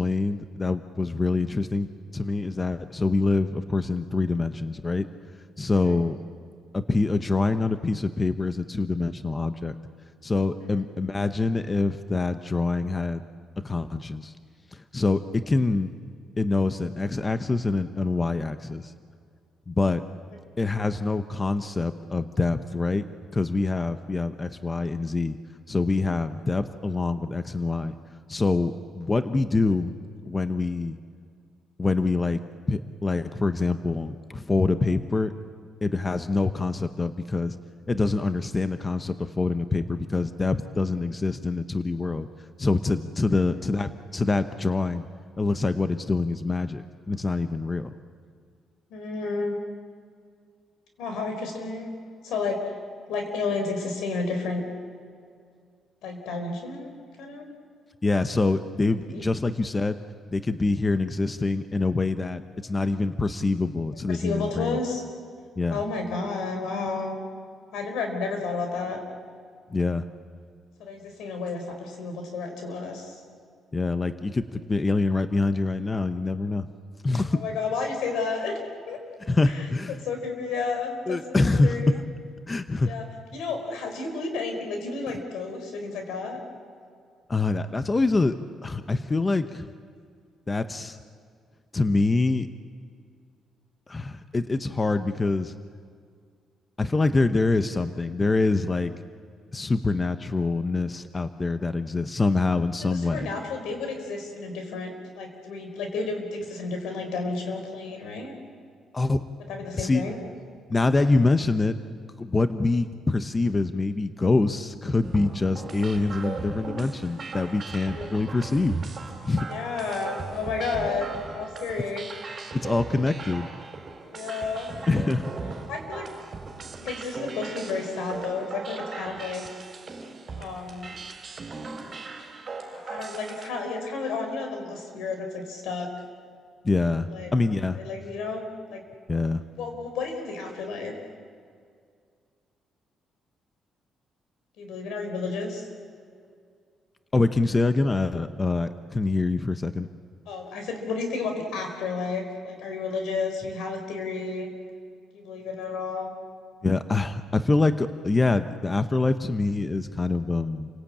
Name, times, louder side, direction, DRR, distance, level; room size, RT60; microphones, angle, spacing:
voice 1, 0.0-5.0 5.6-6.2 6.7-9.7 10.2-13.2 13.6-14.3 14.7-15.9 16.4-18.9 19.7-20.0 20.6-23.1 23.3-25.4 25.7-27.9 28.3-29.9 30.2-31.0 31.8-32.4 32.7-35.3 35.8-37.6 37.9-42.3 42.6-45.0 45.4-47.9 58.0-60.0 60.3-64.8 65.6-65.8 69.7-70.1 73.7-76.7 77.0-77.4 79.2-80.0 81.1-81.8 82.5-82.9 87.3-89.7 90.5-91.0 91.7-92.5 93.9-95.5 96.8-98.9 99.5-103.3 108.9-109.2 109.7-110.0 110.7-111.8 112.2-118.8 119.2-119.5 122.5-123.5 124.9-125.3 136.6-137.8 139.1-139.4 147.1-149.9 156.6-160.7, left 3 dB, 25° left, 10 dB, 0.9 m, -25 dB
voice 2, 48.9-49.5 51.0-51.9 52.2-52.6 53.1-54.6 56.0-56.9 57.2-57.4 59.1-59.3 64.1-65.0 65.7-67.2 67.7-69.0 70.8-73.2 77.3-78.6 78.9-79.0 79.4-79.6 80.0-81.2 81.6-82.0 82.8-83.0 83.3-86.4 102.8-108.4 109.5-110.2 117.9-118.1 119.5-122.1 124.1-124.7 125.7-126.1 126.8-129.4 130.3-131.0 132.7-135.9 137.1-137.3 137.7-138.8 139.6-140.9 144.6-145.7 150.3-154.5 155.1-156.1, left 4 dB, 90° left, 4 dB, 4.5 m, -31 dB
sound 1, 115.0-133.5, right 4 dB, 40° right, 4.2 m, -38 dB
29.0 x 18.0 x 8.7 m, 2.1 s
cardioid pair, 90°, 0 cm